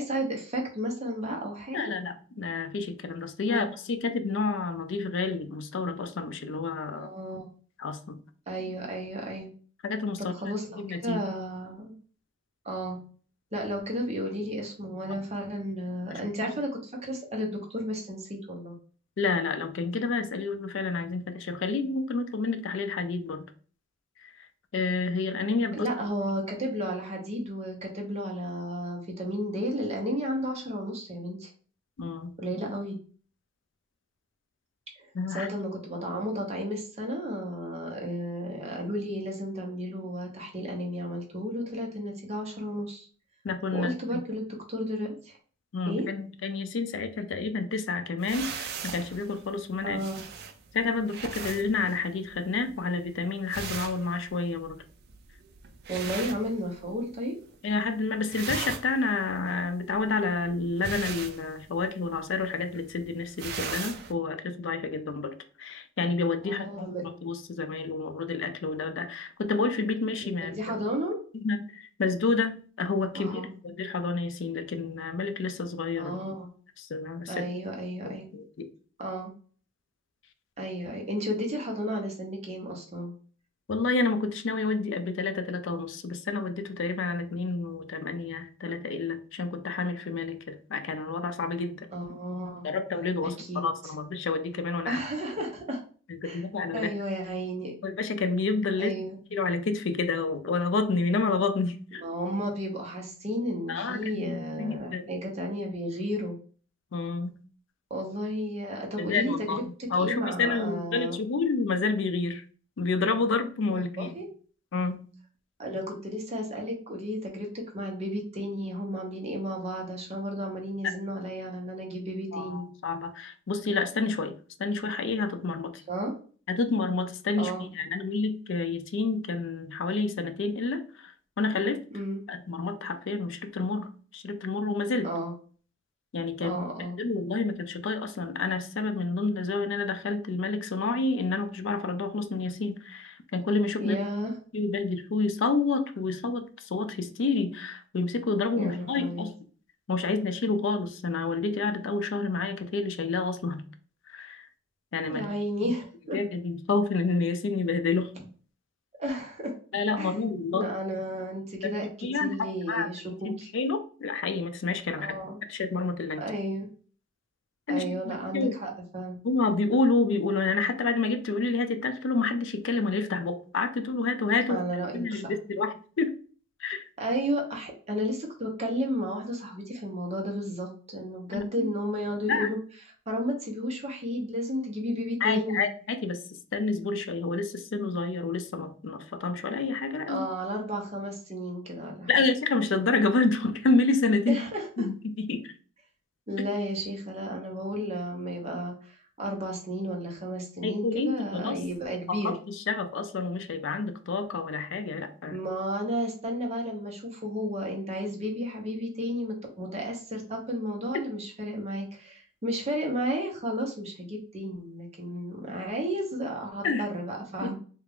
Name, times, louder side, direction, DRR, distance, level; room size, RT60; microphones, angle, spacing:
voice 1, 0.0-1.9 3.5-3.6 6.9-7.5 8.5-9.5 10.2-11.9 12.6-13.0 13.5-18.8 25.7-31.5 32.4-33.0 35.0-43.1 43.7-45.4 45.9-46.1 49.8-50.2 55.9-57.4 66.4-67.0 70.2-71.2 73.1-73.5 76.0-76.5 77.3-78.3 79.0-79.3 80.6-83.1 91.9-92.6 93.2-93.6 94.9-95.8 96.2-96.4 96.7-97.7 98.8-99.2 102.0-106.4 107.9-111.2 113.7-114.3 115.6-117.5 117.7-122.6 125.9-126.1 127.4-127.7 131.9-132.2 135.0-135.3 136.4-137.0 143.8-144.3 148.5-149.3 155.1-156.2 159.0-159.5 160.0-160.2 160.5-163.5 165.0-165.4 166.2-166.7 167.7-169.2 174.5-175.3 177.0-182.6 183.1-185.7 190.1-192.1 194.3-194.9 196.3-202.3 205.3-217.5, equal, 30° right, 1 dB, 0.8 m, -33 dB
voice 2, 1.7-7.1 7.8-8.2 9.8-11.2 15.1-15.2 16.1-16.6 19.2-23.5 24.2-24.3 24.7-25.9 32.0-32.6 35.1-35.5 43.4-43.9 45.7-50.0 50.7-54.8 57.6-70.8 71.3-76.4 76.8-77.5 78.0-78.7 83.7-92.2 92.6-95.0 96.1-96.9 97.8-98.9 99.3-102.0 103.7-105.1 106.9-107.4 109.0-112.4 112.8-114.1 114.7-115.1 122.3-125.8 126.5-131.1 131.4-131.8 132.3-135.1 136.1-136.6 137.0-144.0 144.5-149.3 149.9-153.6 154.1-154.5 154.9-155.4 155.6-155.7 156.1-158.1 159.7-160.7 161.6-161.7 162.0-162.9 163.2-165.2 165.5-166.2 167.7-168.5 169.2-174.6 174.9-176.1 176.6-176.9 181.3-181.7 182.3-182.5 185.2-190.3 192.1-194.4 194.8-195.5 200.6-201.6 202.1-205.4 216.6-216.9 217.4-217.5, left 4 dB, 65° left, 10 dB, 0.4 m, -29 dB
sound 1, 48.2-57.2 57.5-57.9 58.1-64.1, right 6 dB, 50° right, 0.4 m, -39 dB
3.4 x 2.4 x 3.4 m, 0.41 s
head